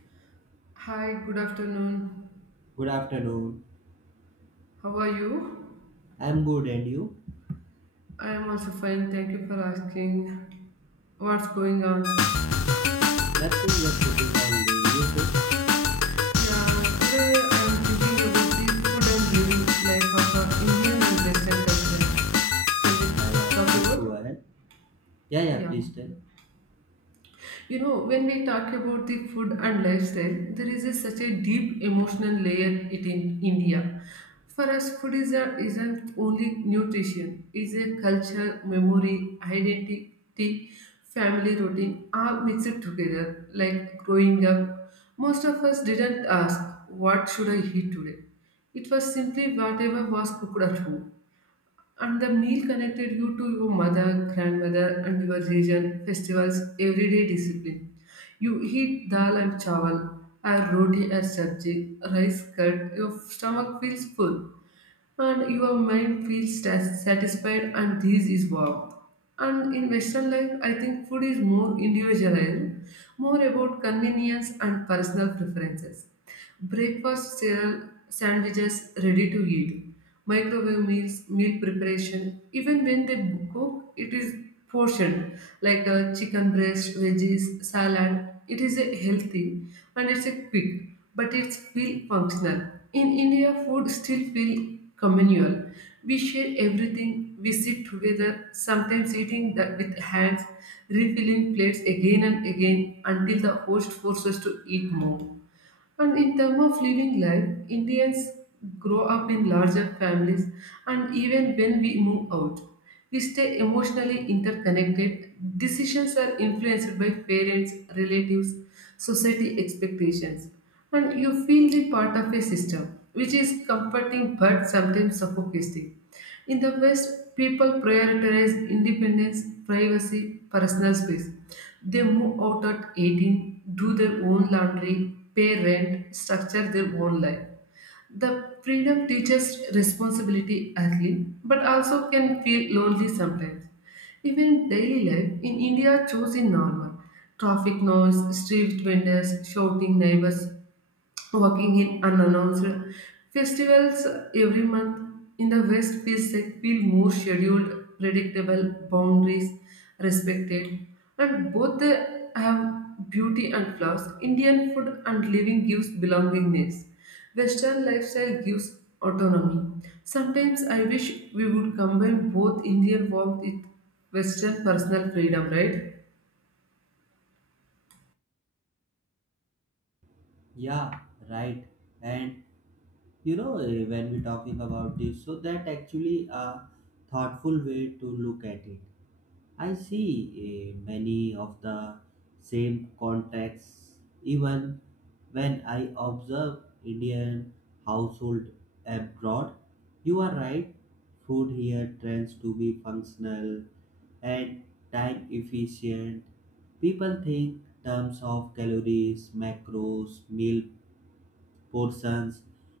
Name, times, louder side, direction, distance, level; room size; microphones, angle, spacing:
voice 1, 0.8-2.3 4.8-5.7 8.2-10.7 11.2-12.4 16.0-22.3 22.8-23.3 23.5-24.2 25.5-25.8 27.4-34.3 34.6-40.0 40.4-40.9 41.2-44.9 45.2-48.3 48.7-51.1 52.0-64.5 65.2-69.0 69.4-75.9 76.3-77.9 78.2-80.0 80.3-84.4 84.7-89.6 90.0-90.9 91.2-105.4 106.0-112.7 113.1-120.5 120.9-125.9 126.1-137.5 137.8-143.6 143.9-147.0 147.4-150.6 151.2-159.6 160.0-160.8 161.2-168.8 169.0-173.6 174.1-176.0, right 2 dB, 70° right, 1.8 m, -25 dB
voice 2, 2.8-3.6 6.2-7.2 13.3-15.4 23.2-23.6 24.0-24.3 25.3-26.2 180.6-181.6 182.0-182.4 183.2-186.7 187.1-188.8 189.6-192.0 192.5-193.8 194.2-194.8 195.3-197.5 197.9-198.4 198.9-199.6 200.0-200.7 201.3-203.7 204.2-204.6 204.9-206.2 206.8-210.7 211.7-212.4, right 2 dB, 35° right, 0.8 m, -30 dB
sound 1, 12.0-24.0, left 6 dB, 70° left, 0.8 m, -24 dB
9.2 x 7.4 x 2.7 m
head